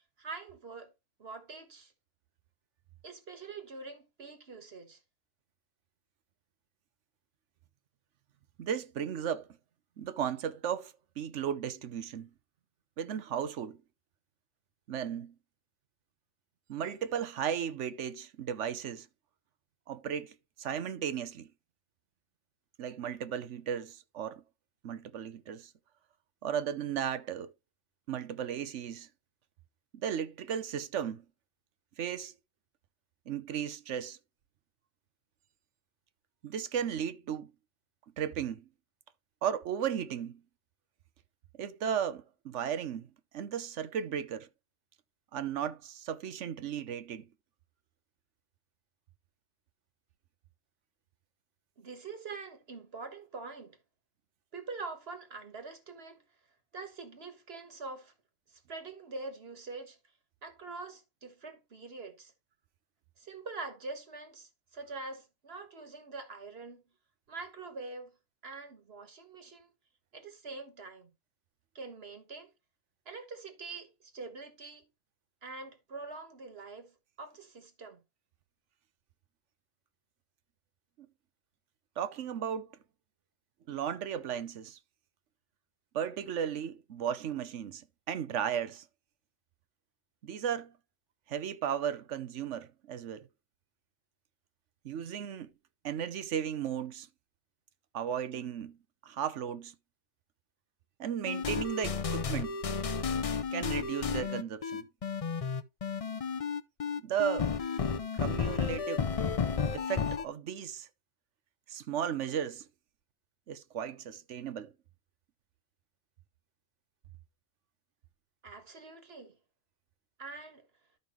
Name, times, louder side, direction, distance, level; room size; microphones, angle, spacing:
voice 1, 0.2-0.9 1.2-1.9 3.0-5.0 51.8-53.8 54.5-56.2 56.7-58.1 58.5-60.1 60.4-62.3 63.2-66.8 67.3-68.2 68.4-69.7 70.1-71.1 71.7-72.5 73.0-74.8 75.4-78.0 118.4-119.4 120.2-120.7, right 3 dB, 55° right, 1.7 m, -44 dB
voice 2, 8.6-9.5 10.0-12.3 13.0-13.8 14.9-15.3 16.7-19.1 19.9-21.5 22.8-24.4 24.8-25.7 26.4-27.5 28.1-29.1 29.9-31.2 32.0-32.3 33.3-34.2 36.4-37.5 38.2-38.6 39.4-40.4 41.6-43.1 43.3-44.5 45.3-47.3 81.0-81.1 82.0-82.7 83.7-84.8 85.9-88.9 90.2-90.7 91.3-93.3 94.8-95.5 95.8-97.1 97.9-98.8 99.0-99.7 101.0-102.6 103.5-104.9 107.0-107.5 108.2-109.1 109.7-110.9 111.7-112.7 113.5-114.7, right 8 dB, 70° right, 1.1 m, -35 dB
sound 1, 101.2-110.2, left 6 dB, 45° left, 0.4 m, -32 dB
13.0 x 5.4 x 3.1 m
omnidirectional pair, 1.3 m